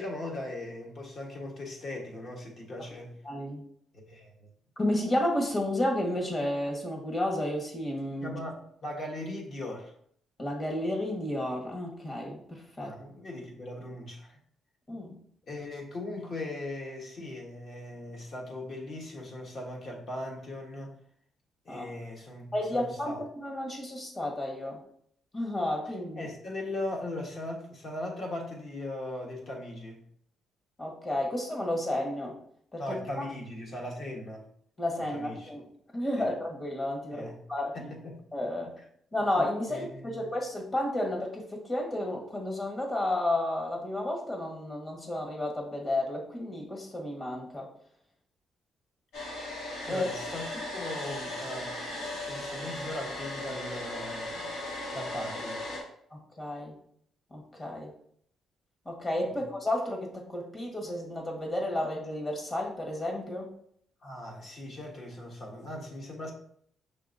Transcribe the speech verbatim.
La moda è un posto anche molto estetico, no? Se ti piace, Ok. eh, Come si chiama questo museo che invece sono curiosa? Io sì, si mm, chiama la Galerie Dior. la Galleria Dior. Ah, ok, Ah, perfetto. vedi che bella pronuncia. Mm. E comunque sì, è stato bellissimo, sono stato anche al Pantheon Ah. e son- E di sono Atlanta stato. non ci sono stata io. Ah, Eh, quindi, sta nel, allora, sta, sta dall'altra parte di, eh, del Tamigi. ok, questo me lo segno, No, perché il Tamigi, di la Senna, la il segno, Tamigi. sì. Sì. Tranquilla, non ti Eh. preoccupare. Eh, no, no, mi sa che invece E- questo è il Pantheon perché effettivamente quando sono andata la prima volta non, non sono arrivata a vederlo e quindi questo mi manca. Eh, Allora, sta tipo, a, penso, mezz'ora a piedi dal, dal Pantheon. ok, ok, ok. E poi Mm. cos'altro che ti ha colpito? Sei andato a vedere la Reggia di Versailles, per esempio? Ah, sì, certo che sono stato. Anzi, mi sembra.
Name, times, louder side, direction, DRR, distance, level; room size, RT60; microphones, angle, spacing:
voice 1, 0.0-3.2 3.9-4.5 8.2-9.9 12.8-14.4 15.4-21.0 21.6-23.2 26.2-30.0 32.8-34.5 35.0-35.5 36.2-36.3 37.1-37.4 37.7-38.2 38.8-38.9 39.7-40.3 49.8-54.5 54.9-55.6 59.3-59.4 64.0-66.3, left 1 dB, 50° left, 0 dB, 1.2 m, -39 dB
voice 2, 3.2-3.6 4.8-8.4 10.4-12.9 14.9-15.1 21.7-21.9 22.5-24.8 25.3-26.3 30.8-32.4 32.7-32.8 34.8-35.7 35.9-37.8 38.3-38.7 39.1-47.7 49.9-50.1 56.1-56.7 57.3-57.9 58.8-63.5, left 1 dB, 35° left, 0 dB, 1.4 m, -32 dB
Domestic sounds home sounds, 49.1-55.8, left 1 dB, 90° left, 1.5 m, -37 dB
5.7 x 3.3 x 2.6 m, 0.65 s
cardioid pair, 90°, 0 cm